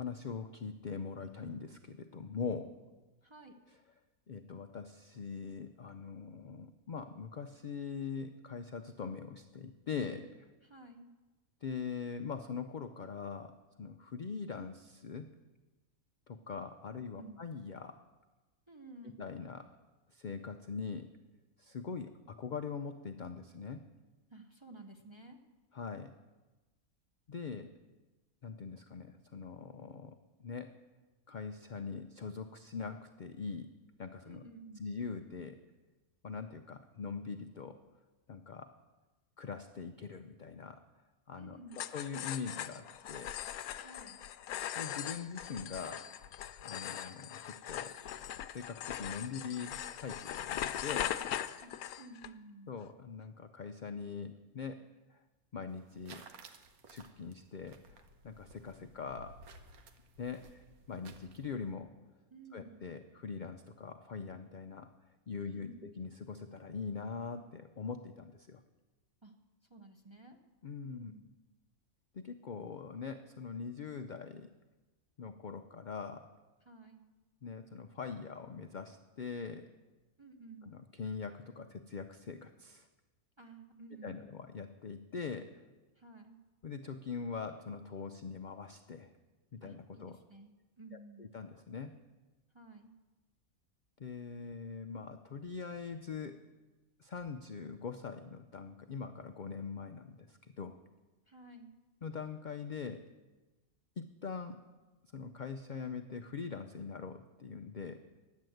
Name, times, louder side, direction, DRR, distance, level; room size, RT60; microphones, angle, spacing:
voice 1, 0.0-2.8 3.7-3.8 4.3-10.5 11.6-15.3 16.3-18.0 19.2-19.7 20.1-21.1 21.6-23.8 25.7-26.1 27.3-27.7 28.4-30.7 31.3-33.7 34.0-34.4 34.8-35.6 36.2-37.8 38.3-38.7 39.4-40.8 41.3-43.3 44.7-46.1 46.6-48.0 48.5-51.2 52.7-54.8 55.1-55.2 55.5-56.2 56.9-59.6 60.2-61.9 62.5-64.9 65.3-68.6 70.6-71.1 72.1-74.5 75.2-76.3 77.4-79.7 80.7-82.9 84.0-85.6 86.6-89.1 89.5-90.2 90.9-91.9 94.0-96.4 97.0-100.8 102.0-103.1 104.0-104.6 105.1-108.0, left 5 dB, 75° left, 6 dB, 0.4 m, -42 dB
voice 2, 3.2-3.6 10.6-11.1 16.9-17.4 18.7-19.2 24.3-25.4 34.2-34.9 41.4-41.8 43.8-44.2 51.6-52.7 62.3-62.8 65.4-66.0 69.2-69.3 69.7-70.4 70.8-71.3 76.7-77.1 80.2-80.7 83.4-84.4 86.0-86.4 89.6-91.3 92.5-92.9 101.3-101.7, right 2 dB, 30° right, 3 dB, 0.6 m, -53 dB
sound 1, 41.7-52.3, left 11 dB, 90° left, 1.1 m, -40 dB
sound 2, 55.7-61.7, right 3 dB, 85° right, 1.4 m, -56 dB
10.5 x 8.3 x 7.8 m, 1.2 s
omnidirectional pair, 1.5 m